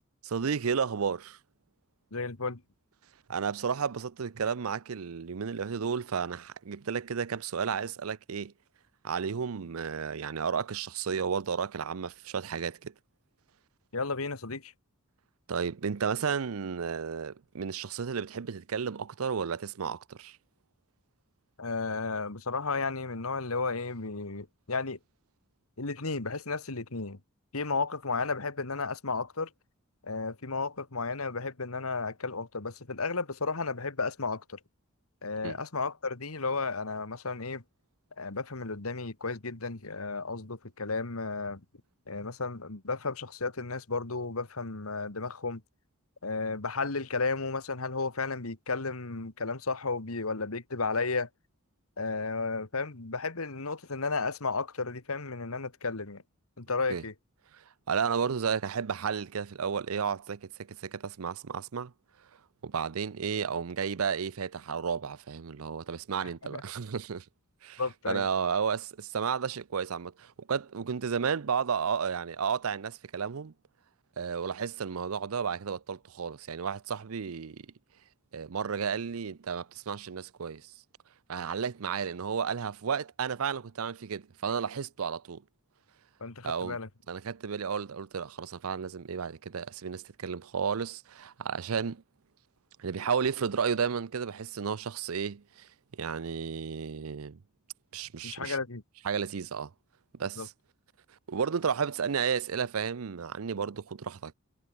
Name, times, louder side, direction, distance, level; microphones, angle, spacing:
voice 1, 0.2-1.4 3.3-8.5 9.0-12.9 15.5-20.4 35.4-35.6 56.9-57.0 57.5-57.6 57.9-61.9 62.6-67.2 67.6-67.8 68.1-73.5 74.2-77.6 78.3-80.7 81.3-85.4 86.4-86.8 87.1-92.0 92.8-97.4 97.9-98.6 99.0-99.7 100.1-100.5 101.3-104.3, right 6 dB, 85° right, 0.6 m, -32 dB
voice 2, 2.1-2.6 13.9-14.7 21.6-25.0 25.8-27.2 27.5-29.5 30.0-34.6 35.2-37.6 38.2-41.6 42.1-45.6 46.2-51.3 52.0-56.2 56.6-57.1 66.4-66.6 67.8-68.3 86.2-86.9 98.2-98.8 100.4-100.5, left 4 dB, 85° left, 1.9 m, -33 dB
head